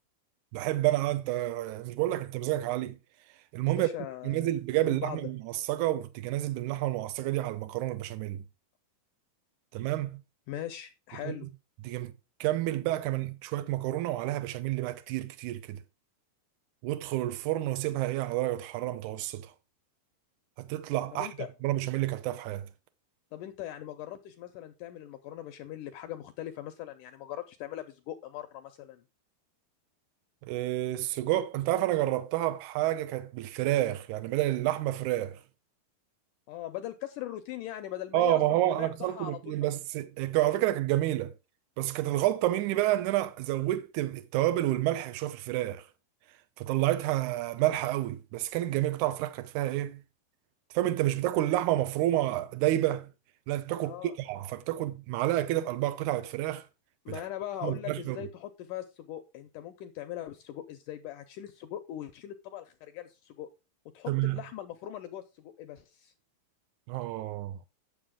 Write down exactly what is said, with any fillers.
بحب انا انت، مش بقول لك انت مزاجك عالي. يا المهم يا باشا، باشا، تيجي نازل بجاب اللحمه حاضر. المعصجه، وتيجي نازل باللحمه المعصجه دي على المكرونه البشاميل. تمام. ماشي، حلو. تيجي تيجي مكمل بقى كمان شويه مكرونه وعليها بشاميل بقى كتير كتير كده، وادخل الفرن وسيبها ايه على درجه حراره متوسطه. هتطلع طب احلى انت مكرونه بشاميل اللي اكلتها في حياتك. طب انت يعني ما جربتش مثلا تعمل المكرونه بشاميل بحاجه مختلفه مثلا؟ يعني ما جربتش تعملها بسجق مره مثلا؟ إيه، السجق انت عارف انا جربتها بحاجه كانت بالفراخ، يعني بدل اللحمه فراخ. اه، بدل كسر الروتين، يعني بدل ما هي اه ما اصلا هو انا الطبيعي كسرت بتاعها على طول الروتين، لحمه. بس كان- على فكره كانت جميله. بس كانت الغلطه مني بقى ان انا زودت التوابل والملح شويه في الفراخ، فطلعتها مالحه قوي. بس كانت جميله، قطع الفراخ كانت فيها ايه، أنت فاهم، انت مش بتاكل لحمه مفرومه دايبه، لا انت بتاكل اه، قطعه، فبتاكل معلقه كده في قلبها قطعه فراخ. ما انا بقى بتحمر هقول لك الفراخ ازاي قوي. تحط فيها السجق. انت ممكن تعملها بالسجق ازاي بقى؟ هتشيل السجق وتشيل الطبقه الخارجيه للسجق، وتحط تمام. اللحمه المفرومه اللي جوه السجق بس. اه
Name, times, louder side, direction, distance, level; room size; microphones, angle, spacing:
voice 1, 0.5-3.0 3.5-3.9 4.2-8.4 9.7-10.2 11.2-11.4 11.8-12.1 12.4-15.8 16.8-19.5 20.6-21.3 21.6-22.7 30.4-35.4 38.1-41.3 41.8-45.9 46.6-50.0 50.7-53.1 53.5-56.6 57.1-57.2 57.6-58.2 64.1-64.4 66.9-67.6, right 15 dB, 90° right, 1.7 m, -29 dB
voice 2, 3.6-4.5 4.8-5.2 10.5-11.5 21.1-21.5 23.3-29.0 36.5-39.7 53.8-54.2 57.1-63.5 63.9-66.1, left 12 dB, 85° left, 1.8 m, -40 dB
9.6 x 6.8 x 3.6 m
omnidirectional pair, 4.4 m